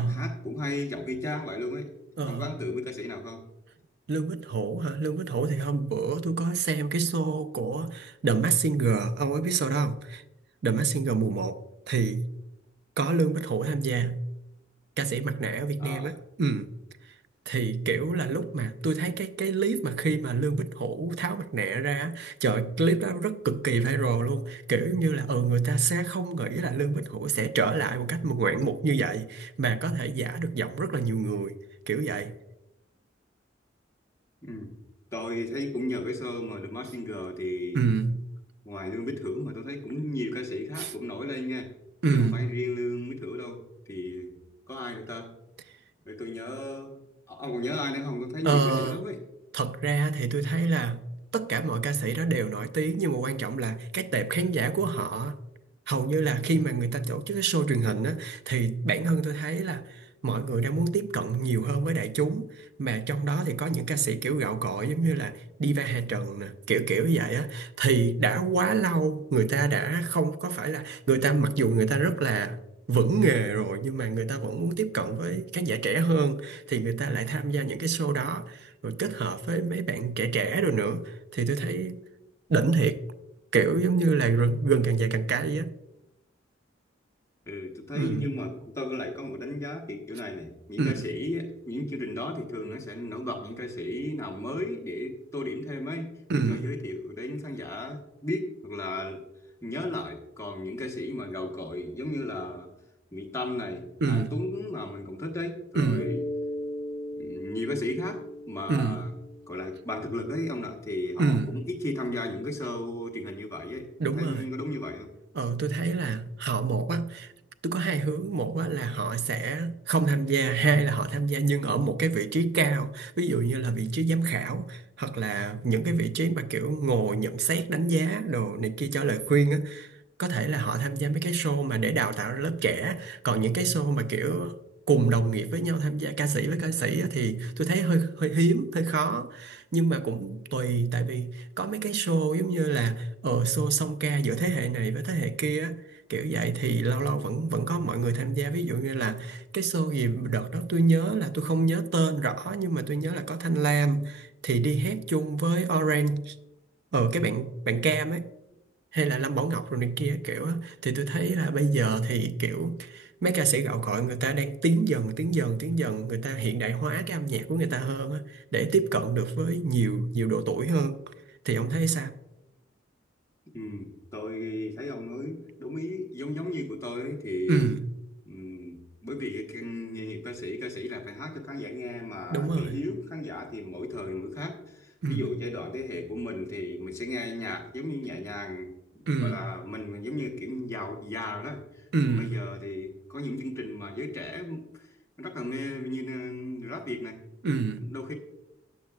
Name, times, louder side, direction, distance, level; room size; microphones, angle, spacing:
voice 1, 0.0-2.0 2.3-3.4 15.8-16.1 17.8-18.1 34.4-34.8 35.1-37.8 38.6-41.7 42.1-45.3 46.0-49.2 87.5-99.3 99.6-102.7 103.1-106.3 107.2-109.1 109.5-115.1 173.5-177.7 178.3-194.9 195.2-197.3 197.8-198.1, left 1 dB, 15° left, 1.1 m, -35 dB
voice 2, 2.2-2.6 4.1-10.2 10.6-11.6 11.9-12.3 13.0-14.2 15.0-16.7 17.5-31.5 31.9-32.3 37.7-38.2 40.8-40.9 42.0-42.5 48.4-49.0 49.5-51.1 51.3-55.4 55.9-72.6 72.9-82.0 82.5-83.0 83.5-85.7 87.9-88.3 90.8-91.1 96.3-96.7 104.0-104.3 105.7-106.1 108.7-109.1 111.2-111.6 114.0-114.5 115.3-117.3 117.6-129.9 130.2-134.6 134.9-145.8 146.1-156.4 156.9-158.3 158.9-171.0 171.4-172.1 177.5-177.9 182.3-182.8 185.0-185.4 189.1-189.4 191.9-192.4 197.4-197.9, right 4 dB, 60° right, 0.5 m, -27 dB
Mallet percussion, 105.9-110.4, left 1 dB, 30° left, 1.6 m, -37 dB
13.5 x 8.7 x 2.3 m
head